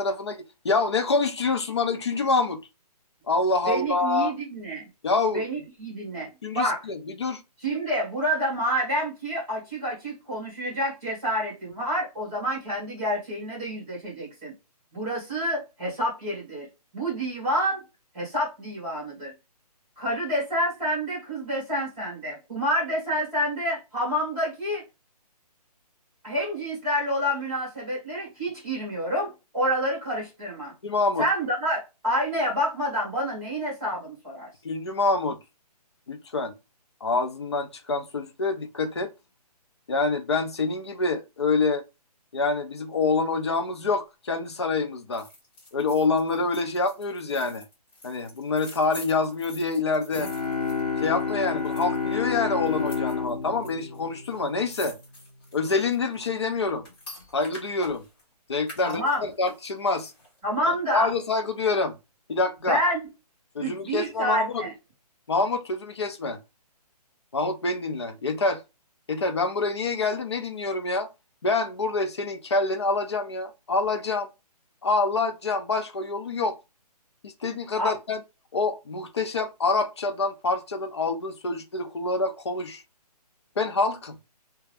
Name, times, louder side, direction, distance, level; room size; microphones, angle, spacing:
voice 1, 0.0-2.6 3.3-4.3 5.0-5.4 6.4-7.4 30.8-31.3 34.6-35.4 36.1-36.5 37.0-39.1 39.9-41.8 42.3-45.3 45.7-47.6 48.0-50.3 51.0-54.9 55.5-56.8 57.3-58.0 58.5-60.1 60.9-62.0 62.3-62.8 63.5-64.6 65.3-66.4 67.3-68.6 69.1-71.1 71.4-74.3 74.8-76.6 77.2-78.2 78.5-82.8 83.6-84.2, left 3 dB, 40° left, 0.6 m, -26 dB
voice 2, 3.7-4.8 5.3-6.3 6.5-6.8 7.6-14.5 14.9-16.7 16.9-17.8 18.1-19.3 20.0-24.8 26.2-30.7 31.2-34.5 58.8-59.2 60.4-61.1 62.7-63.0 63.6-64.7 77.8-77.9, equal, 10° right, 2.2 m, -28 dB
sound 1, 45.1-51.3 51.6-52.1 52.7-53.7 53.9-54.0 54.2-58.2 58.6-60.4 60.8-60.9, left 1 dB, 15° left, 1.5 m, -46 dB
sound 2, 50.1-54.8, left 5 dB, 70° left, 0.9 m, -30 dB
3.8 x 2.3 x 3.4 m
hypercardioid pair, 175°, 21 cm